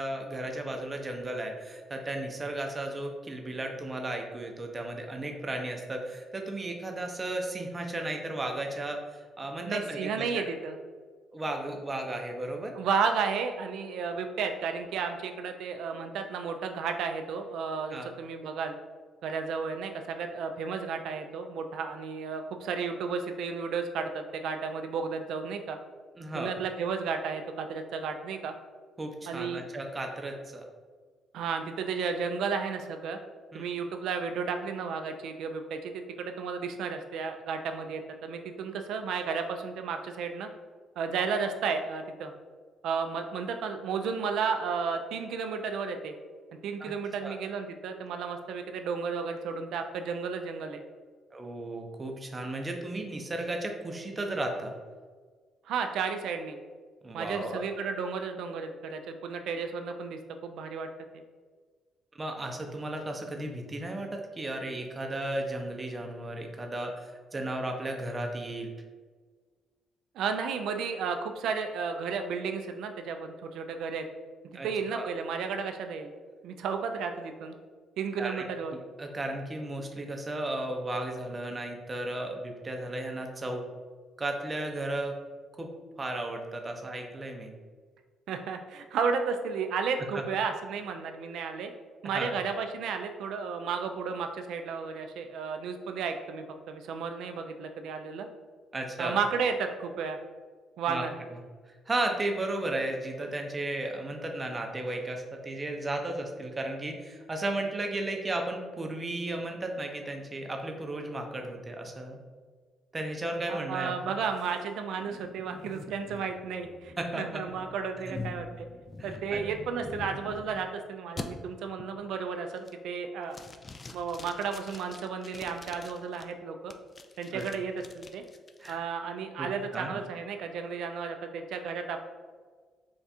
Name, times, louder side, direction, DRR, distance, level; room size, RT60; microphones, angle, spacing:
voice 1, 0.0-10.4 11.3-12.7 17.9-18.1 26.2-26.5 29.0-30.7 33.5-33.6 46.8-46.9 47.2-47.3 51.3-54.7 57.0-57.6 62.2-68.7 74.5-75.1 78.2-78.4 79.0-83.6 84.2-85.2 85.6-85.7 86.0-87.5 90.1-90.2 92.1-92.3 98.7-99.2 100.9-101.0 101.9-112.2 112.9-114.1 117.0-117.4 118.1-118.2 119.0-119.4 127.3-127.4 128.6-128.8 129.4-130.0, right 1 dB, 25° right, 3 dB, 0.6 m, -34 dB
voice 2, 9.6-10.8 12.8-18.7 19.2-25.8 26.3-28.5 29.3-29.6 31.3-33.2 33.5-40.5 41.0-42.3 42.8-46.1 46.6-50.8 55.7-56.6 57.1-60.9 70.2-74.1 74.6-76.1 76.4-77.5 78.0-78.7 88.3-91.7 92.0-98.3 99.0-100.2 100.8-101.1 113.5-118.7 119.0-123.4 123.9-126.7 127.2-128.2 128.7-132.0, right 5 dB, 80° right, 6 dB, 0.3 m, -33 dB
sound 1, 114.3-120.7 121.2-121.3 121.8-122.1 122.5-123.0 123.3-126.2 126.7-128.7, left 3 dB, 30° left, 0.3 m, -45 dB
3.4 x 2.4 x 4.1 m, 1.5 s
cardioid pair, 90°, 0 cm